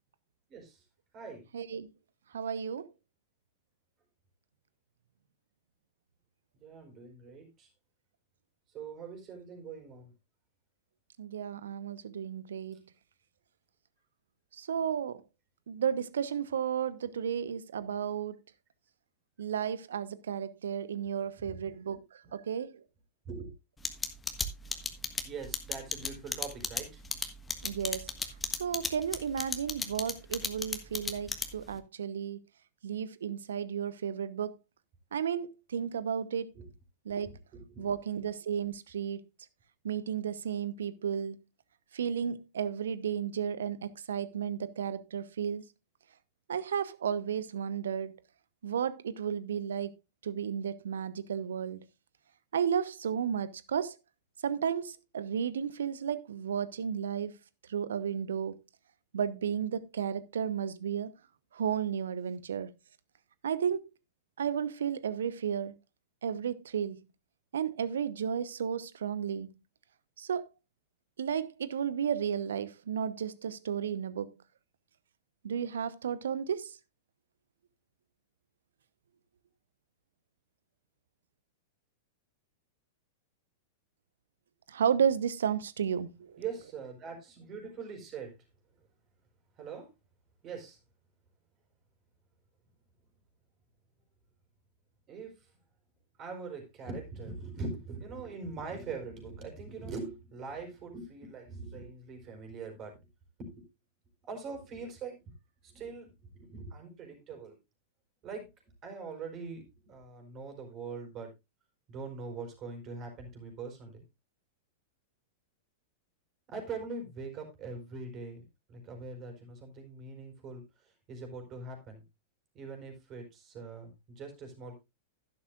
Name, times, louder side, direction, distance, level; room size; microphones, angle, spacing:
voice 1, 0.5-0.8 1.1-1.4 6.6-7.7 8.7-10.1 21.4-21.6 22.2-22.3 23.3-23.5 25.2-27.0 36.5-36.7 37.7-37.9 86.4-88.4 89.6-89.9 90.4-90.8 95.1-95.3 96.2-103.0 103.4-103.6 104.3-105.2 105.6-107.6 108.2-108.5 108.8-111.3 111.9-114.0 116.5-118.4 118.7-122.0 122.5-124.8, right 4 dB, 35° right, 4.6 m, -42 dB
voice 2, 1.5-1.9 2.3-2.9 11.2-12.8 14.6-15.2 15.7-18.3 19.4-22.0 22.3-22.8 27.6-28.1 28.6-32.4 32.8-34.5 35.1-36.5 37.1-37.4 37.8-39.3 39.8-41.4 41.9-45.7 46.5-48.1 48.6-50.0 50.2-51.8 52.5-54.0 54.4-57.4 57.7-58.6 59.1-61.1 61.5-62.7 63.4-63.8 64.4-65.7 66.2-67.0 67.5-69.5 70.2-70.5 71.2-74.3 75.4-76.7 84.7-86.4, right 8 dB, 70° right, 0.9 m, -33 dB
sound 1, 23.8-31.7, left 4 dB, 15° left, 1.4 m, -33 dB
11.5 x 11.5 x 2.4 m
figure-of-eight pair, 100°, 0 cm